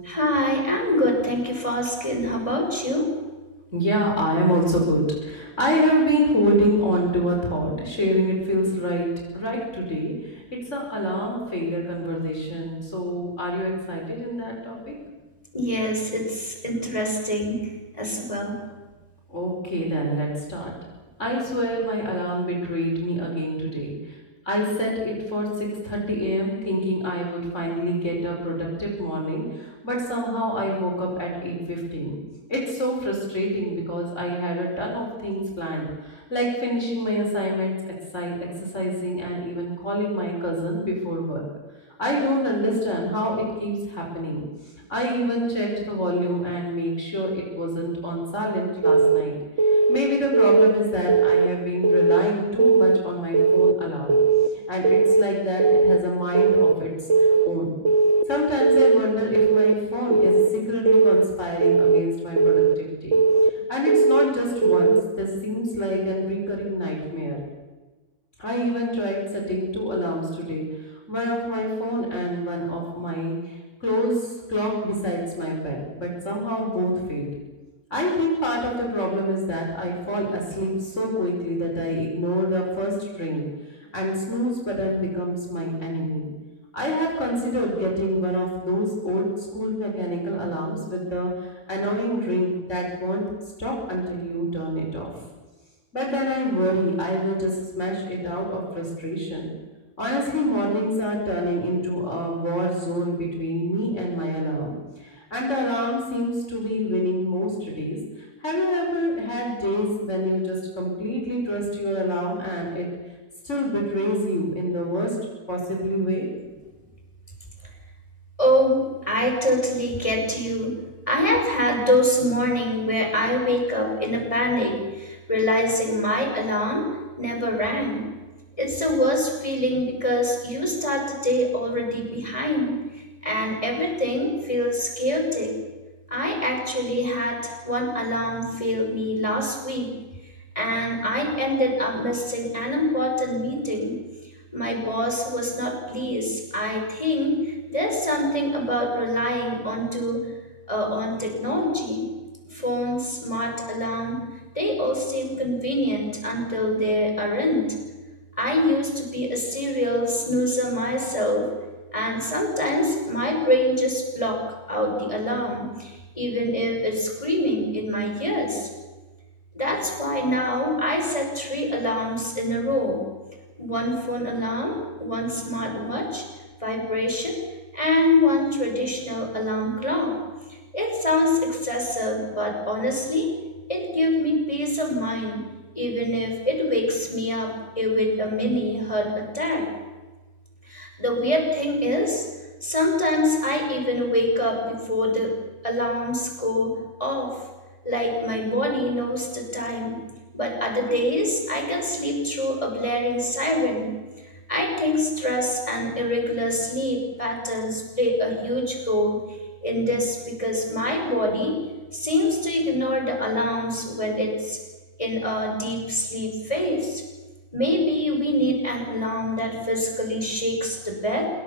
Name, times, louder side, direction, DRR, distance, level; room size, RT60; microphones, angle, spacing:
voice 1, 0.0-3.1 15.5-18.6 118.4-120.8 121.1-126.9 127.2-128.1 128.6-132.8 133.2-135.6 136.1-140.0 140.5-144.0 144.5-150.3 150.7-152.1 152.5-154.2 154.5-157.7 158.4-161.5 161.9-164.4 164.7-168.7 169.5-173.0 173.6-176.3 176.6-177.4 177.7-180.2 180.5-183.3 183.7-185.5 185.7-189.7 190.7-192.2 192.6-195.4 195.6-197.4 197.8-200.0 200.3-203.9 204.5-209.2 209.6-211.6 211.9-214.6 215.0-217.0 217.5-221.3, left 1 dB, 20° left, 2 dB, 6.3 m, -25 dB
voice 2, 3.7-14.9 19.3-20.8 21.2-24.0 24.5-32.2 32.5-38.5 38.7-41.4 42.0-44.4 44.9-49.3 49.7-54.2 54.7-56.9 57.4-57.7 58.3-63.2 63.7-67.4 68.4-70.7 71.1-73.6 73.8-77.3 77.9-83.4 83.9-86.3 86.7-91.3 91.7-93.2 93.6-95.1 95.9-99.5 100.0-104.8 105.3-108.0 108.4-112.9 113.4-115.1 115.5-116.3, equal, 55° left, 0 dB, 5.9 m, -26 dB
Keyboard (musical) / Alarm, 48.8-49.2 49.6-50.0 50.3-50.7 51.1-51.5 51.8-52.2 52.6-53.0 53.3-53.7 54.1-54.5 54.8-55.2 55.6-56.0 56.3-56.7 57.1-57.5 57.9-58.2 58.6-59.0 59.4-59.7 60.1-60.5 60.9-61.2 61.6-62.0 62.4-62.7 63.1-63.5 63.9-64.3 64.6-65.0, right 4 dB, 55° right, 1.8 m, -17 dB
26.5 x 23.0 x 7.2 m, 1.2 s
omnidirectional pair, 1.5 m